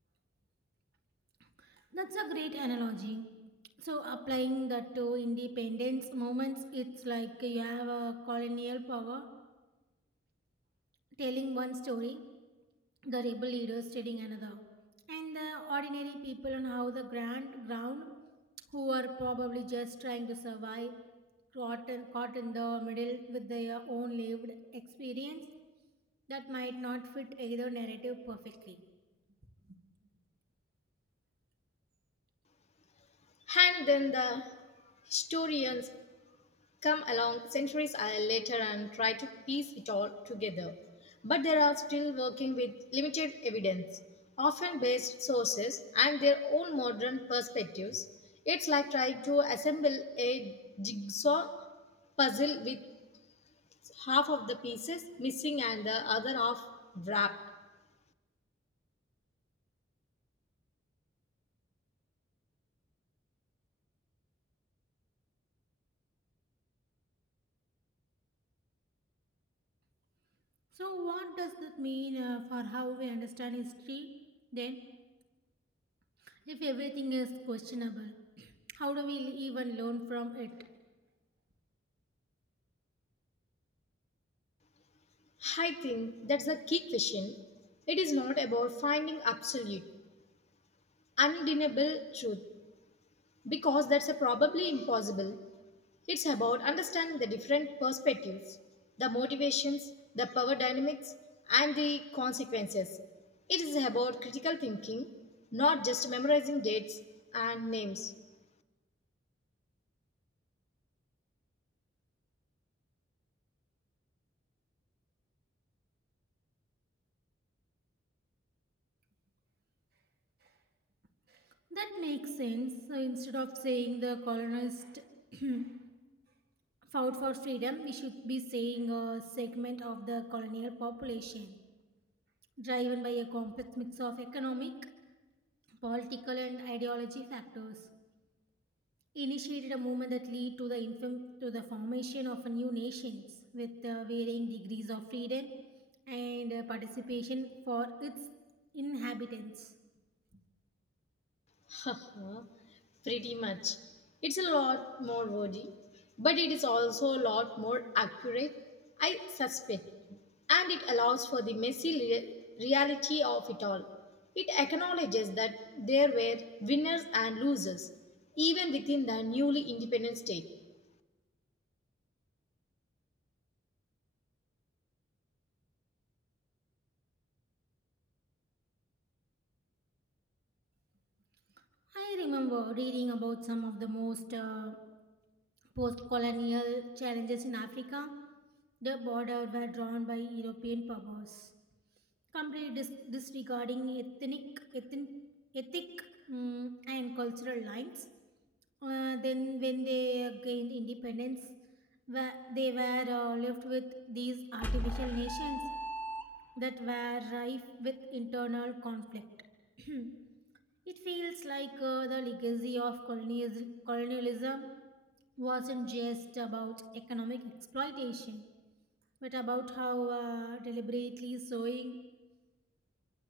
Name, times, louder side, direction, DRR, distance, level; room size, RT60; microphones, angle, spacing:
voice 1, 1.6-3.3 3.8-9.3 11.2-12.2 13.0-14.7 15.1-18.1 18.7-21.0 21.5-25.4 26.3-28.8 29.7-29.8 70.8-74.1 74.5-74.8 76.5-80.7 121.3-121.4 121.7-125.0 125.3-125.8 126.9-131.6 132.6-134.9 135.8-137.9 139.1-143.2 143.5-145.6 146.1-148.2 148.7-149.7 181.9-184.9 185.8-188.2 188.8-191.5 192.3-194.5 194.7-195.2 195.5-195.9 196.3-198.0 198.8-201.5 202.1-205.7 206.6-209.2 209.8-210.1 210.9-214.7 215.4-217.4 217.7-218.4 219.2-222.0, right 1 dB, 55° right, 5 dB, 2.1 m, -37 dB
voice 2, 33.5-34.5 35.1-35.9 36.8-40.7 41.2-43.9 44.4-48.1 48.5-51.5 52.2-52.8 53.9-56.6 56.9-57.4 85.4-87.3 87.9-89.8 91.2-92.4 93.4-95.4 96.1-98.6 99.0-99.9 100.1-101.0 101.5-102.9 103.5-105.1 105.5-107.0 107.3-108.1 151.7-152.4 153.0-153.8 154.2-155.7 156.2-158.5 159.0-159.8 160.5-163.8 164.4-167.9 168.4-170.4, left 3 dB, 35° left, 10 dB, 1.1 m, -31 dB
sound 1, 204.6-206.7, equal, 10° left, 1.8 m, -37 dB
26.0 x 25.0 x 8.2 m, 1.2 s
head